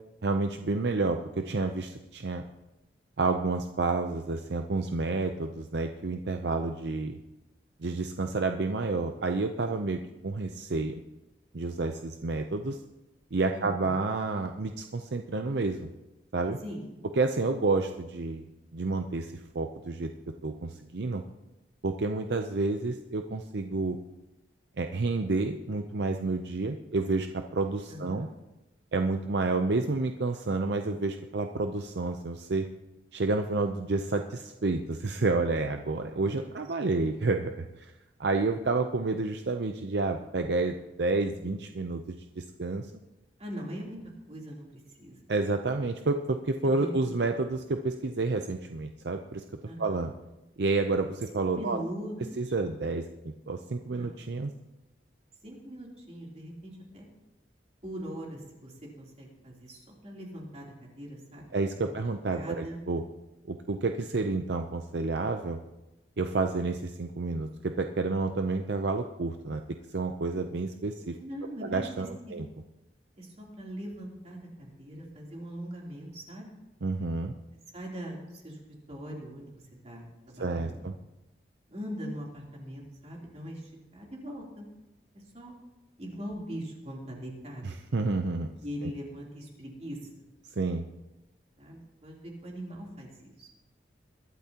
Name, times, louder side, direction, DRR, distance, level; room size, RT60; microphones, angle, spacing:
voice 1, 0.2-2.4 3.2-7.2 7.8-11.0 11.5-12.8 13.3-15.9 16.3-16.6 17.2-20.1 20.4-21.2 21.8-24.0 24.8-28.3 28.9-32.7 33.1-37.9 38.2-42.9 45.3-49.4 49.8-50.1 50.6-51.8 52.4-54.5 61.5-63.0 63.5-65.6 66.2-69.6 69.9-71.2 71.6-72.4 76.8-77.3 80.4-80.9 87.6-88.5 88.8-88.9 90.6-90.9, right 3 dB, 70° right, 6 dB, 0.6 m, -30 dB
voice 2, 13.5-14.1 16.6-16.9 27.9-28.3 36.4-36.9 43.4-44.0 44.3-45.1 46.8-46.9 47.2-47.3 49.6-50.1 51.5-52.4 54.0-54.2 55.4-57.1 57.8-61.4 61.8-61.9 62.3-62.8 71.2-72.3 73.2-76.4 77.7-78.6 78.9-79.5 79.8-80.8 81.7-84.6 85.1-85.5 86.0-87.7 88.6-90.2 91.6-93.5, equal, 35° right, -2 dB, 3.3 m, -41 dB
21.5 x 12.5 x 2.9 m, 0.98 s
head